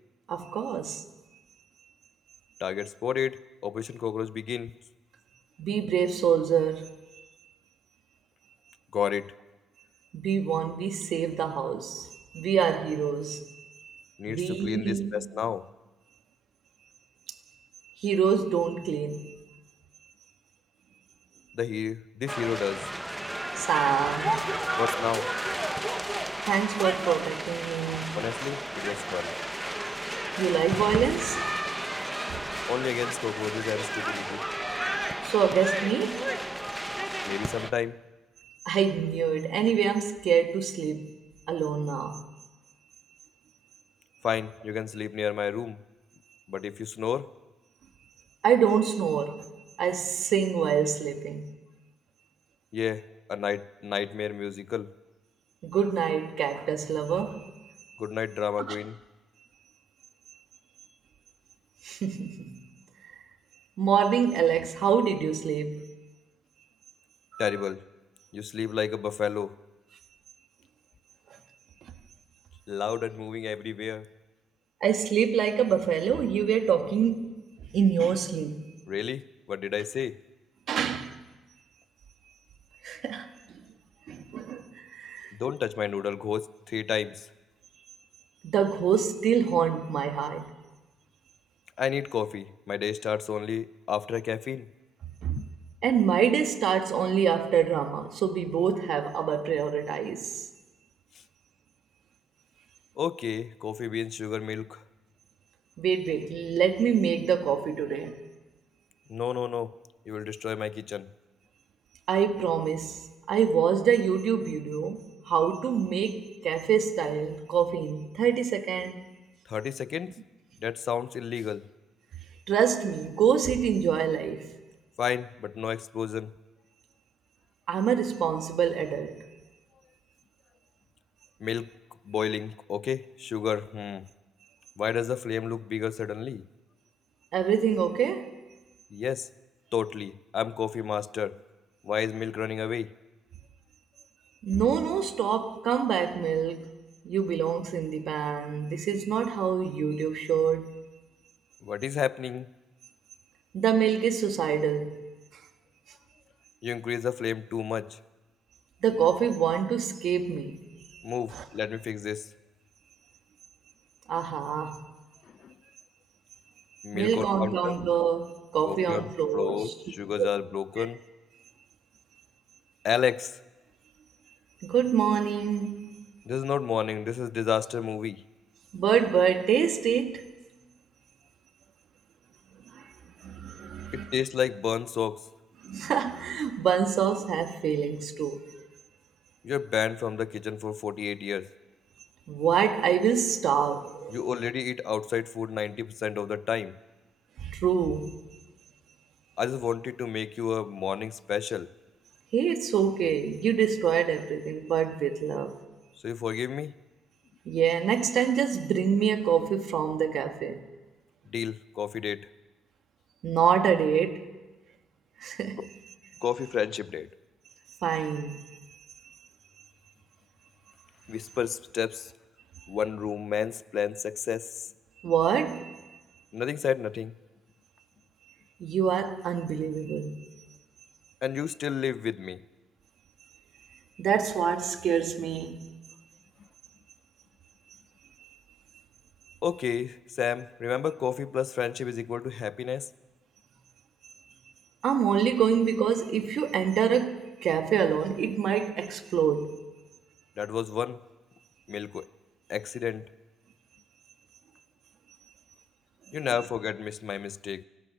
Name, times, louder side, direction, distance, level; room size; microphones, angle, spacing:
voice 1, 0.3-1.0 5.6-6.9 10.1-12.1 12.3-14.0 14.3-15.1 18.0-19.4 23.6-24.4 26.4-28.1 30.4-31.4 35.2-36.2 38.6-41.1 41.5-42.2 48.4-49.4 49.8-51.5 55.6-57.5 58.7-58.8 61.8-62.6 63.8-65.8 67.3-67.5 74.8-77.3 77.7-78.6 80.7-81.1 82.8-83.3 84.1-85.3 88.4-90.4 95.2-95.4 95.8-100.3 105.8-108.2 112.1-113.0 113.3-119.0 122.5-124.5 127.7-129.2 137.3-138.4 144.4-146.7 147.0-150.7 153.5-155.0 158.8-160.6 161.3-161.4 164.1-164.8 166.9-169.7 170.2-170.3 170.8-170.9 174.6-175.9 178.7-180.3 182.7-182.8 183.2-184.1 185.6-188.4 192.3-194.2 197.4-198.1 202.3-205.6 207.4-210.6 213.2-214.3 215.2-215.6 217.8-218.4 218.7-218.8 225.0-225.8 228.6-230.2 234.0-235.7 244.8-249.6, right 8 dB, 70° right, 1.7 m, -26 dB
voice 2, 2.6-4.7 8.9-9.3 14.2-15.7 21.5-22.8 24.8-25.3 28.1-29.3 32.7-34.4 37.2-38.0 44.2-45.8 46.5-47.3 52.7-54.9 58.0-59.0 67.4-67.8 68.3-69.6 72.7-74.1 78.9-80.2 85.4-87.3 91.8-94.7 95.4-95.5 103.0-104.8 109.1-109.7 110.1-111.1 119.5-120.1 120.6-121.7 125.0-126.3 131.4-131.7 132.1-134.1 134.8-136.5 138.9-139.3 139.7-141.4 141.8-142.9 151.6-152.5 156.6-158.0 161.0-162.3 165.2-165.5 166.8-167.8 168.6-171.0 172.8-173.4 176.3-178.2 183.9-185.2 189.4-191.5 194.1-196.8 199.4-201.7 206.0-206.7 211.3-212.3 215.6-215.7 216.2-217.1 221.1-222.1 222.7-224.5 226.3-227.1 231.2-232.4 239.4-242.9 250.4-251.0 251.7-252.1 252.5-253.1 256.1-257.6, left 8 dB, 60° left, 0.6 m, -31 dB
sound 1, 22.3-37.7, right 1 dB, 5° right, 0.9 m, -32 dB
24.5 x 17.0 x 6.4 m
cardioid pair, 90°, 0 cm